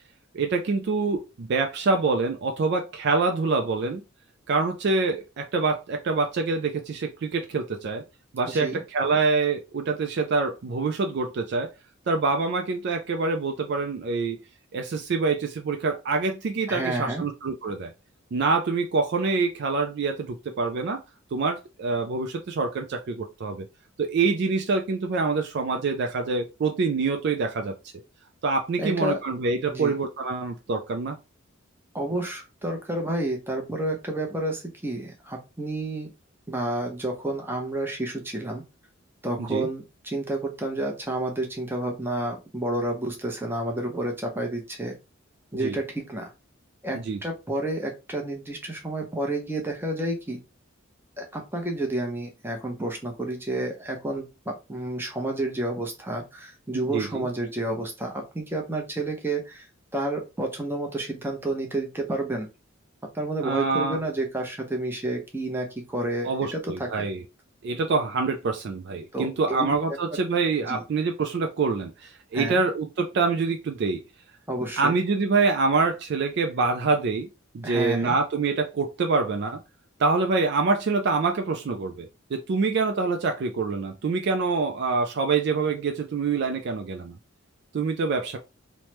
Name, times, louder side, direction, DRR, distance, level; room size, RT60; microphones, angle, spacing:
voice 1, 0.3-4.0 4.5-8.0 8.3-11.7 12.1-14.4 14.7-17.9 18.3-21.0 21.3-23.6 24.0-27.7 28.4-31.2 39.4-39.7 45.6-45.8 47.0-47.2 56.9-57.3 63.4-64.0 66.2-67.2 67.6-74.0 74.8-77.3 77.5-79.6 80.0-87.2 87.7-88.4, right 4 dB, 55° right, 4 dB, 0.3 m, -25 dB
voice 2, 8.5-8.8 16.7-17.2 28.8-29.2 29.7-30.0 31.9-36.1 36.5-38.6 39.2-44.9 45.5-46.3 46.8-50.4 51.2-59.7 59.9-62.5 63.1-66.9 69.1-70.0 70.6-70.8 72.3-72.6 74.5-75.0 77.6-78.1, right 1 dB, 10° right, 2 dB, 0.6 m, -30 dB
3.1 x 2.1 x 2.9 m, 0.27 s
head